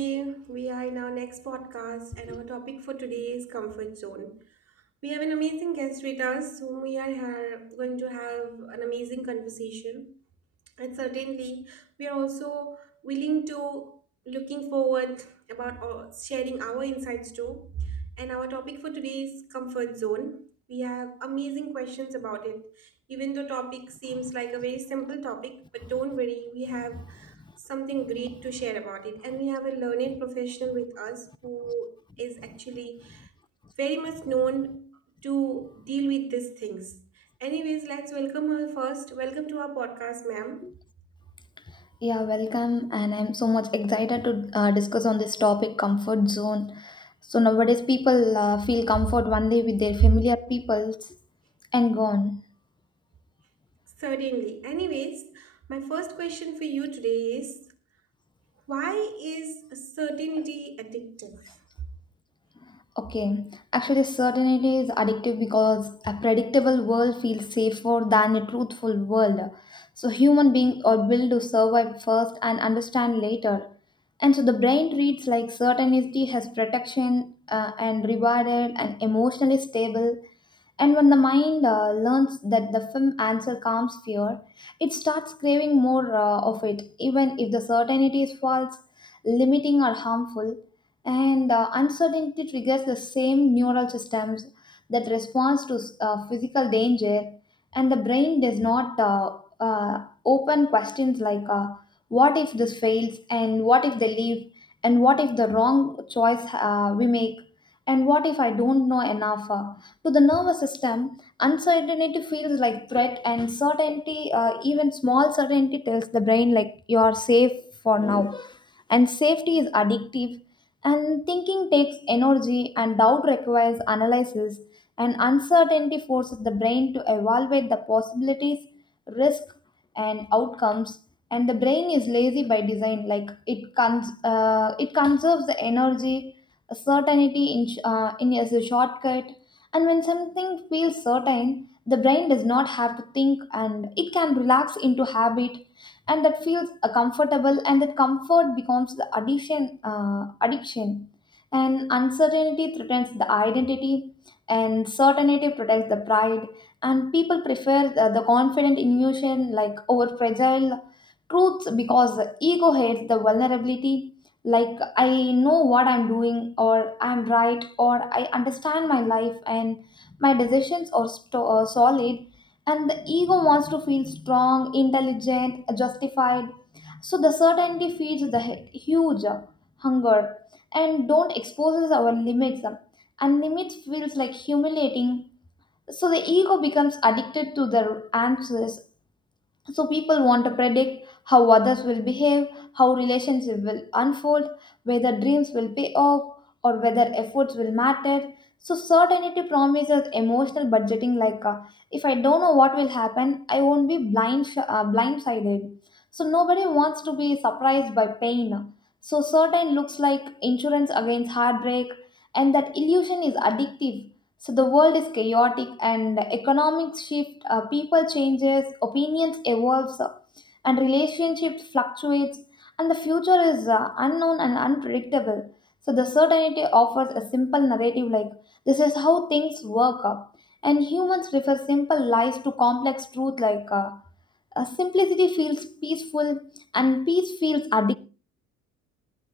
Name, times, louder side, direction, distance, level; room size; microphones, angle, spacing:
voice 1, 0.0-4.4 5.0-10.1 10.8-14.0 14.3-20.4 20.7-22.6 23.1-27.3 27.7-31.9 32.2-33.3 33.8-34.9 35.2-37.0 37.4-40.6 54.0-57.6 58.7-61.4, right 7 dB, 35° right, 3.7 m, -31 dB
voice 2, 42.0-51.0 51.7-52.4 63.0-73.7 74.2-80.3 80.8-88.8 89.2-90.6 91.0-94.5 94.9-97.4 97.7-101.8 102.1-104.5 104.8-107.4 107.9-118.5 118.9-120.4 120.8-124.7 125.0-128.6 129.1-129.5 130.0-131.0 131.3-136.3 136.7-139.3 139.7-151.1 151.5-154.1 154.5-160.8 161.3-164.1 164.4-169.8 170.2-172.3 172.7-179.5 179.8-180.4 180.7-182.8 183.2-185.2 185.9-188.8 189.7-194.6 194.9-198.4 198.6-205.8 206.1-208.7 209.0-212.0 212.3-214.1 214.4-220.2 220.6-222.4 222.8-225.5 225.9-228.4 228.7-230.3 230.6-234.0 234.6-236.4 236.7-238.0, left 3 dB, 10° left, 0.9 m, -23 dB
19.5 x 15.5 x 3.0 m
figure-of-eight pair, 60°, 43 cm